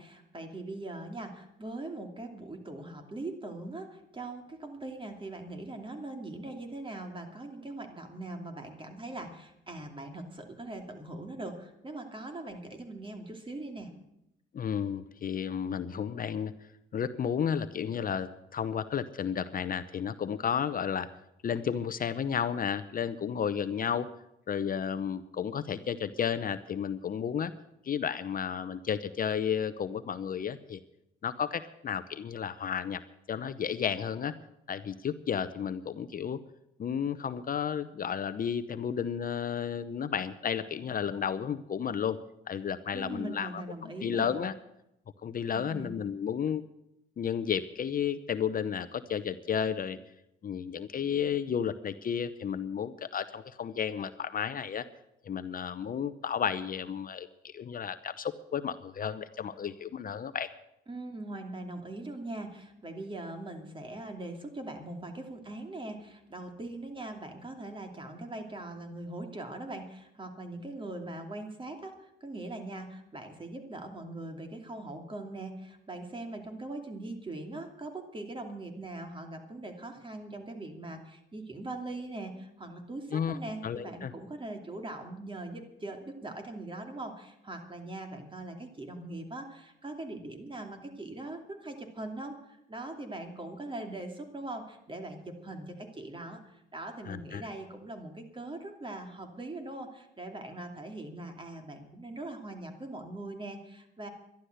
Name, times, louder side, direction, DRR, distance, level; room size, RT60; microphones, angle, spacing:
voice 1, 0.0-13.9 42.9-44.3 45.5-45.9 60.9-104.1, right 2 dB, 25° right, 4 dB, 2.7 m, -41 dB
voice 2, 14.5-16.5 16.9-21.1 21.4-24.1 24.5-27.5 27.8-30.8 31.2-33.0 33.3-34.3 34.7-36.4 36.8-42.2 42.5-44.5 45.2-46.6 47.2-50.0 50.4-54.9 55.2-60.5 83.1-84.1 97.1-97.4, left 7 dB, 45° left, 13 dB, 0.7 m, -32 dB
12.0 x 11.5 x 8.0 m, 0.83 s
cardioid pair, 90°, 20 cm